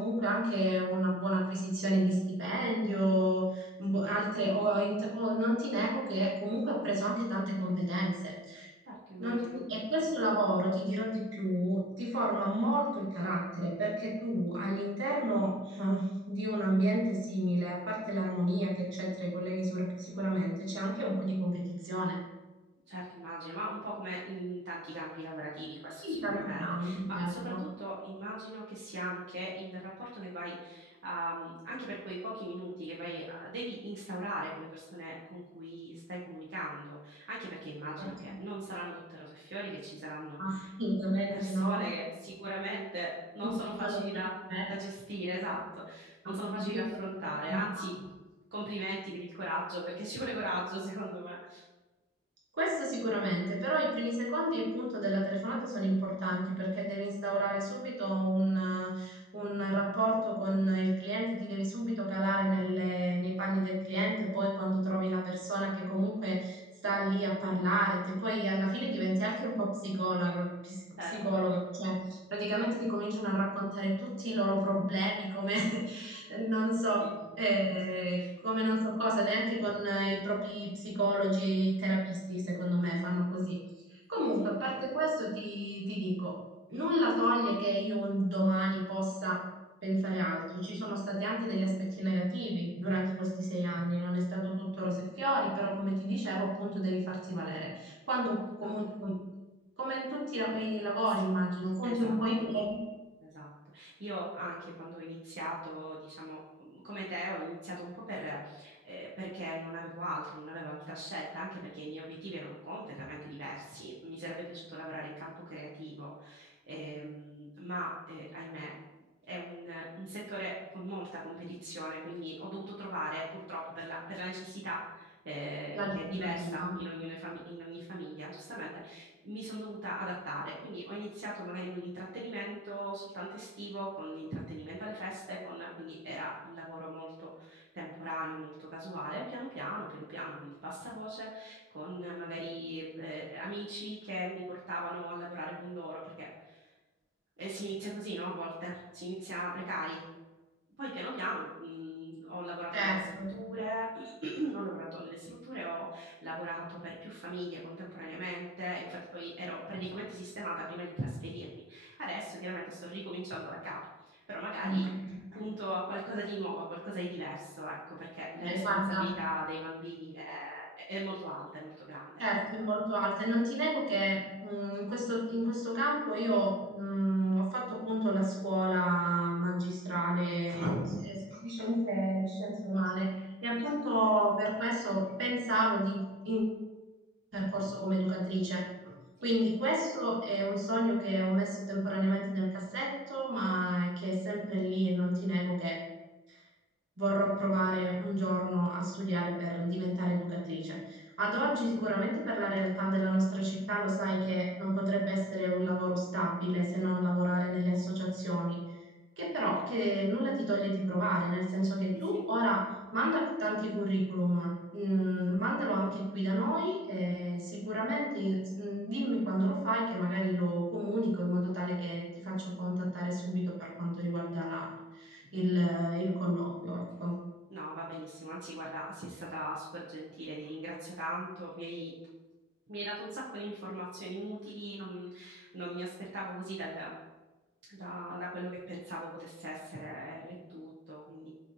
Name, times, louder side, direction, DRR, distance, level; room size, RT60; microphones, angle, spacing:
voice 1, 0.0-8.7 9.2-22.2 26.0-27.6 38.0-38.4 40.4-41.8 43.4-43.5 43.8-44.0 44.5-44.7 46.2-46.8 47.5-47.6 52.6-83.6 84.1-86.3 86.7-89.4 89.8-99.1 99.8-102.8 125.7-126.7 152.7-153.3 164.6-164.9 165.3-165.4 168.3-169.1 172.2-183.1 183.4-186.4 187.3-188.9 189.2-195.8 196.3-196.4 197.0-208.6 209.2-212.6 212.9-224.7 224.9-227.2, right 1 dB, 90° right, -4 dB, 1.3 m, -31 dB
voice 2, 8.9-9.6 22.9-40.7 41.3-44.3 44.7-47.9 48.5-51.7 71.0-71.4 77.0-77.2 78.2-78.3 84.1-84.5 98.6-98.7 101.8-102.2 103.2-118.7 119.3-146.7 147.4-150.0 150.8-153.0 153.3-163.8 164.1-164.9 165.3-172.1 212.1-212.2 227.5-231.9 232.7-236.9 237.7-241.3, right 1 dB, 65° right, -5 dB, 0.7 m, -40 dB
6.0 x 2.9 x 2.6 m, 1.1 s
head